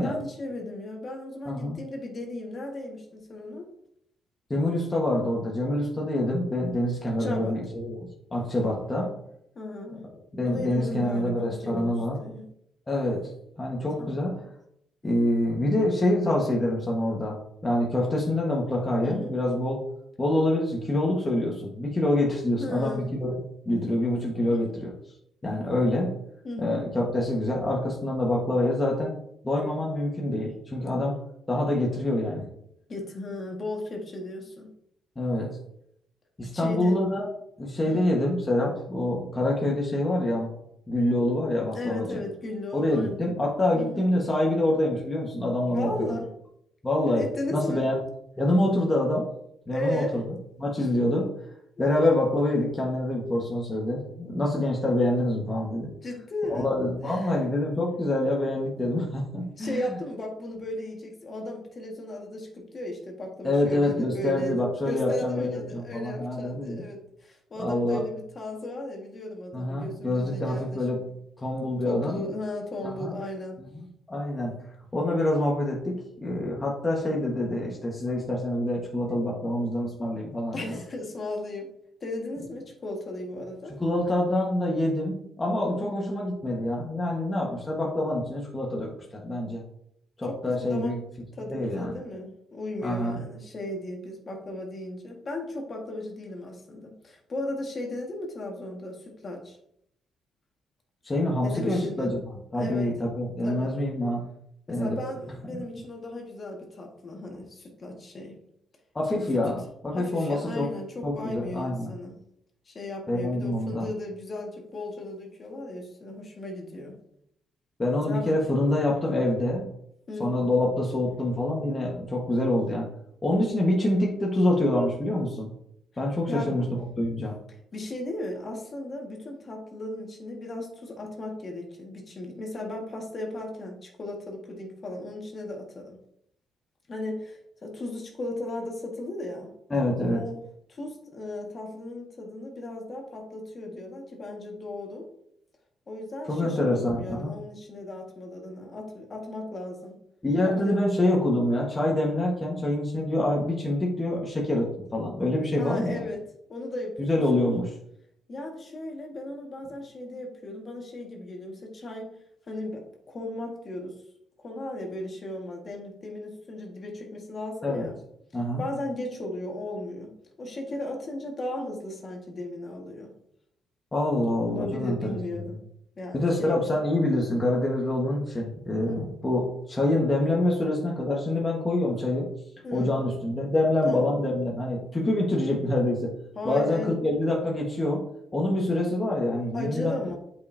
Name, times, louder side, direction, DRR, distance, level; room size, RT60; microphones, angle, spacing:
voice 1, 0.0-3.7 7.1-7.6 9.6-10.0 10.5-12.5 14.0-14.1 19.0-19.3 22.6-23.4 24.5-24.7 26.4-26.8 30.8-31.2 32.9-34.7 36.5-37.0 37.9-38.2 41.7-43.3 43.7-44.0 45.7-46.3 47.0-47.8 49.7-50.2 51.8-51.9 56.0-56.7 57.1-57.3 59.6-71.1 71.8-73.6 80.5-81.7 82.0-83.8 85.7-86.0 90.2-91.0 91.4-99.6 101.4-102.1 102.6-102.9 103.4-103.7 104.7-108.4 109.5-109.6 109.9-112.1 112.7-117.0 118.1-118.3 120.1-120.4 126.3-126.6 127.7-136.0 136.9-139.5 140.1-140.4 140.7-145.0 145.9-150.0 150.4-150.8 155.6-156.2 156.5-157.6 158.3-162.1 162.5-164.0 164.4-168.0 168.6-170.1 170.4-173.1 174.3-175.6 176.0-176.7 178.6-179.0 182.6-183.0 183.9-184.1 186.4-187.0 189.5-190.2, left 1 dB, 40° left, 1 dB, 1.7 m, -36 dB
voice 2, 1.4-1.8 4.5-9.1 10.3-12.2 12.9-13.3 13.6-14.4 15.0-19.8 20.2-23.4 23.6-24.9 25.4-26.2 26.6-29.1 29.4-31.2 31.5-32.5 35.2-35.6 36.4-37.3 37.6-40.5 40.9-42.2 42.7-45.9 46.8-47.2 47.5-48.0 48.4-49.3 49.7-51.3 51.8-55.9 56.5-60.0 63.4-66.8 67.6-68.0 69.5-71.0 71.4-72.2 72.8-73.2 74.1-74.5 74.9-80.8 83.8-89.6 90.2-91.0 91.5-91.9 92.8-93.2 101.0-102.2 102.5-104.3 104.7-105.0 108.9-110.7 111.0-111.9 113.1-113.9 117.8-119.7 120.2-122.9 123.2-125.5 126.0-127.4 139.7-140.2 146.3-147.3 150.2-156.0 157.0-157.7 167.6-167.9 168.3-168.6 173.9-175.4 176.1-182.3 182.7-186.1 186.4-188.0 188.3-190.2, left 1 dB, 20° left, -2 dB, 1.4 m, -26 dB
7.9 x 5.3 x 2.8 m, 0.73 s
cardioid pair, 90°, 0 cm